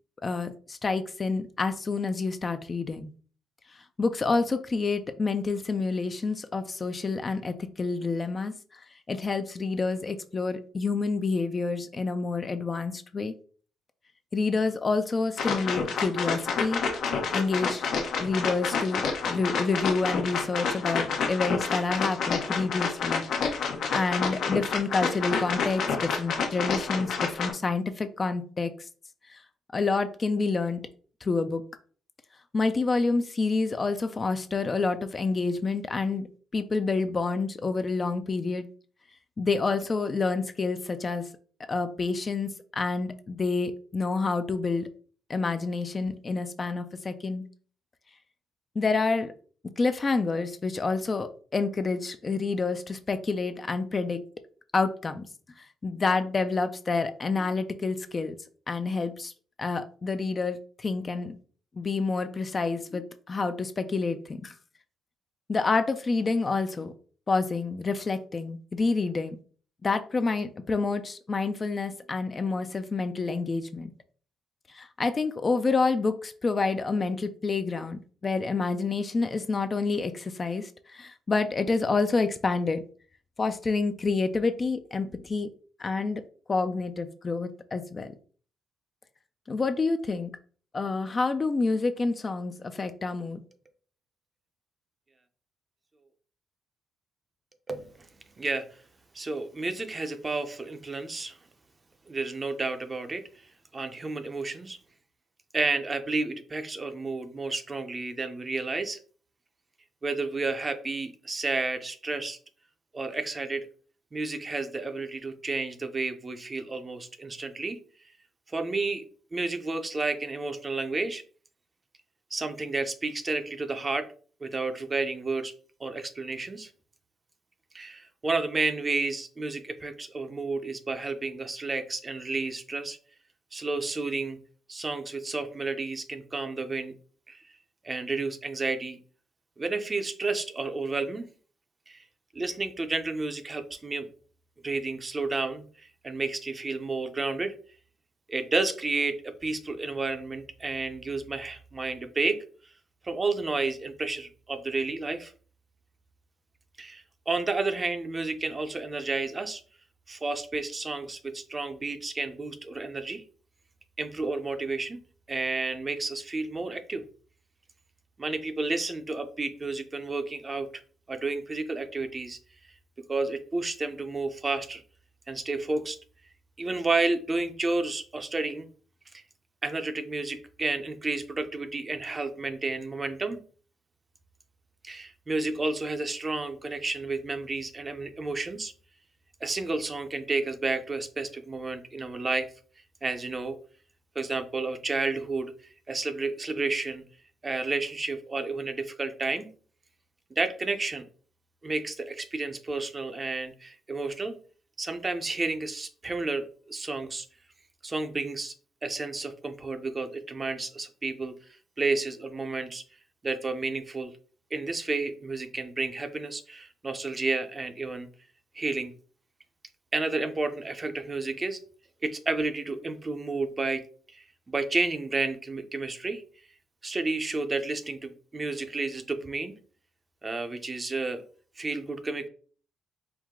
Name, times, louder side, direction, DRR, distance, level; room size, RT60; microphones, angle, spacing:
voice 1, 0.2-3.1 3.7-13.3 14.3-16.8 17.3-17.9 18.2-23.2 23.9-28.9 29.3-29.4 29.7-30.8 31.2-31.6 32.5-36.3 36.5-38.7 39.4-41.3 41.7-44.9 45.3-47.4 48.8-49.3 49.8-54.2 54.7-55.3 55.6-58.4 58.7-59.3 59.6-61.4 61.8-64.6 65.5-66.9 67.3-69.4 69.8-73.9 74.7-82.8 83.4-85.5 85.8-86.2 86.5-88.1 89.5-90.3 90.7-93.4, left 4 dB, 35° left, 9 dB, 0.4 m, -28 dB
sound 1, 15.4-27.5, left 5 dB, 70° left, 0.7 m, -29 dB
voice 2, 97.7-98.1 98.4-98.7 99.1-101.4 102.1-103.2 103.7-104.8 105.5-109.0 110.0-112.4 112.9-113.7 114.1-117.8 118.5-119.0 119.3-121.2 122.3-124.1 124.4-125.5 125.8-126.7 127.7-133.0 133.5-134.4 134.7-136.9 137.3-137.4 137.8-139.0 139.6-141.3 141.9-142.0 142.3-144.1 144.6-145.7 146.0-147.5 148.3-152.4 153.0-155.3 156.8-159.6 160.1-163.2 164.0-165.0 165.3-167.0 168.2-170.7 171.1-172.4 173.1-174.8 175.3-176.0 176.6-178.7 179.1-179.2 179.6-183.4 184.8-188.7 189.4-192.5 193.0-193.6 194.2-195.5 195.9-197.0 197.4-199.5 200.4-201.0 201.6-204.4 204.8-207.3 207.8-208.5 208.8-211.3 211.8-212.8 213.2-214.1 214.5-218.1 218.5-218.9 219.9-221.6 222.0-223.8 224.1-226.2 226.8-229.5 230.2-231.2 231.6-232.3, right 3 dB, 30° right, 8 dB, 0.6 m, -31 dB
4.6 x 2.1 x 3.6 m, 0.41 s
cardioid pair, 90°, 0 cm